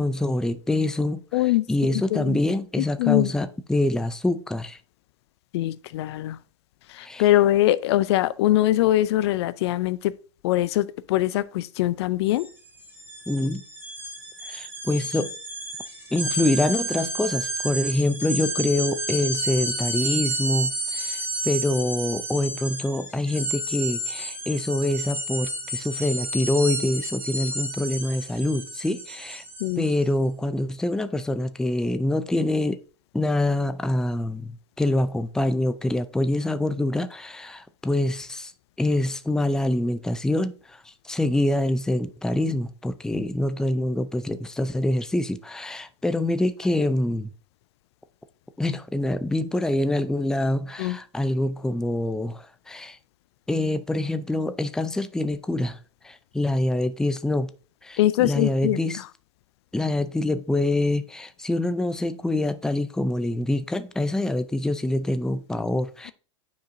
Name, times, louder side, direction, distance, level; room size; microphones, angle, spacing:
voice 1, 0.0-4.8 7.0-7.3 13.3-13.6 14.5-15.3 16.1-29.4 29.8-32.8 33.1-38.5 38.8-47.3 48.6-53.0 53.5-55.8 56.0-57.5 57.8-59.0 59.7-66.1, left 1 dB, 5° left, 0.5 m, -25 dB
voice 2, 1.3-2.4 2.8-3.3 5.5-6.4 6.9-10.1 10.4-12.5 29.6-29.8 50.8-51.0 58.0-58.8, left 14 dB, 60° left, 0.4 m, -22 dB
sound 1, 12.3-12.5 12.8-30.0, right 2 dB, 10° right, 2.1 m, -31 dB
9.3 x 4.9 x 2.6 m
hypercardioid pair, 100°, 16 cm